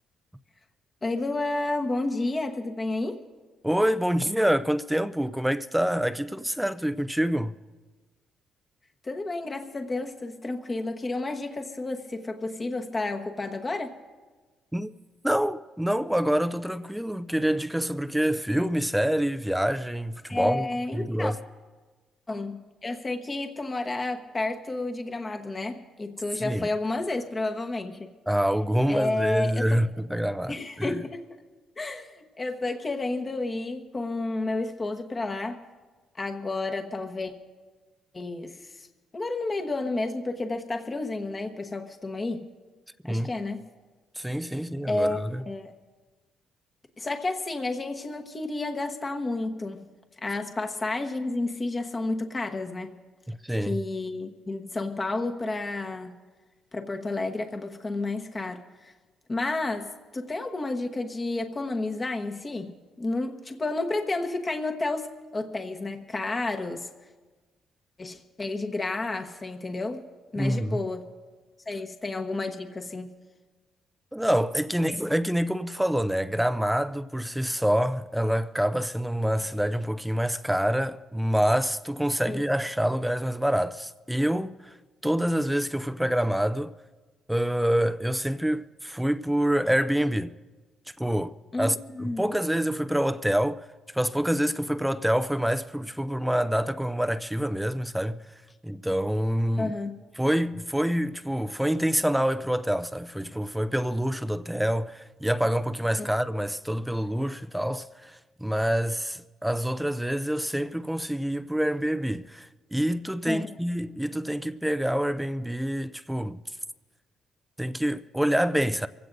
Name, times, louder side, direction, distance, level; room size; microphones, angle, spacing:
voice 1, 1.0-3.2 9.0-14.0 20.3-21.3 22.3-28.1 28.9-29.8 30.5-31.3 31.8-35.6 36.2-37.3 38.1-38.9 39.1-42.4 43.0-43.6 44.9-45.7 47.0-49.9 50.2-52.9 53.7-56.1 56.7-58.9 59.3-62.7 63.0-66.9 68.0-70.1 70.3-71.1 71.7-73.1 82.3-82.4 91.5-92.3 99.6-100.0 106.0-106.1 113.2-113.5, left 2 dB, 30° left, 1.2 m, -31 dB
voice 2, 3.6-7.6 14.7-14.9 15.2-20.7 20.9-21.4 26.4-26.7 28.3-31.0 43.0-43.3 44.2-45.4 53.3-53.8 70.3-70.8 74.1-84.8 85.0-86.7 87.3-90.4 91.0-93.7 93.9-98.2 98.6-99.7 100.2-116.4 117.6-118.9, equal, 5° right, 0.5 m, -26 dB
25.5 x 16.5 x 2.6 m
cardioid pair, 90°, 0 cm